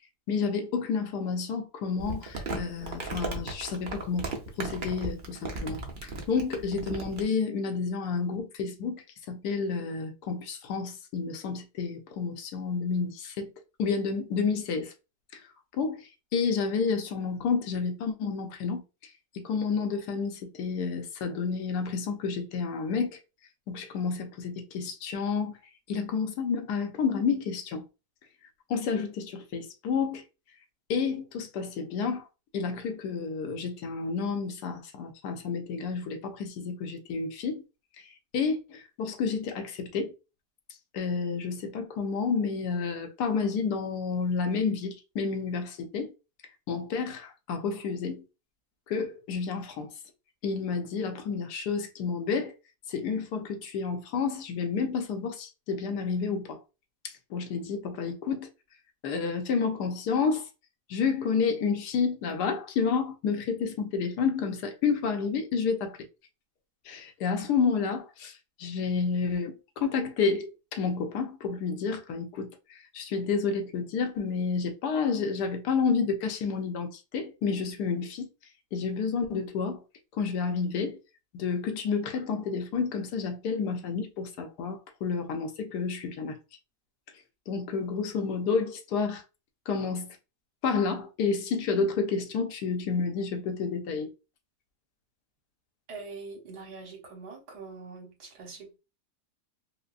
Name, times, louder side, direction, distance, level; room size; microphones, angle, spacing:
voice 1, 0.3-13.5 13.8-14.9 15.8-23.2 23.7-25.5 25.9-27.8 28.7-30.2 30.9-32.3 32.5-37.6 38.0-38.1 38.3-40.1 40.9-46.1 46.7-48.2 48.9-49.9 50.4-52.5 52.9-56.6 57.0-58.5 59.0-60.5 60.9-66.0 66.9-78.3 78.7-79.8 80.2-81.0 81.3-86.4 87.5-89.2 89.7-90.2 90.6-94.1, left 5 dB, 80° left, 1.3 m, -30 dB
Crumpling crinkling, 2.0-7.2, right 3 dB, 50° right, 0.6 m, -36 dB
voice 2, 95.9-98.8, right 4 dB, 80° right, 1.9 m, -43 dB
5.0 x 2.1 x 2.4 m
omnidirectional pair, 1.7 m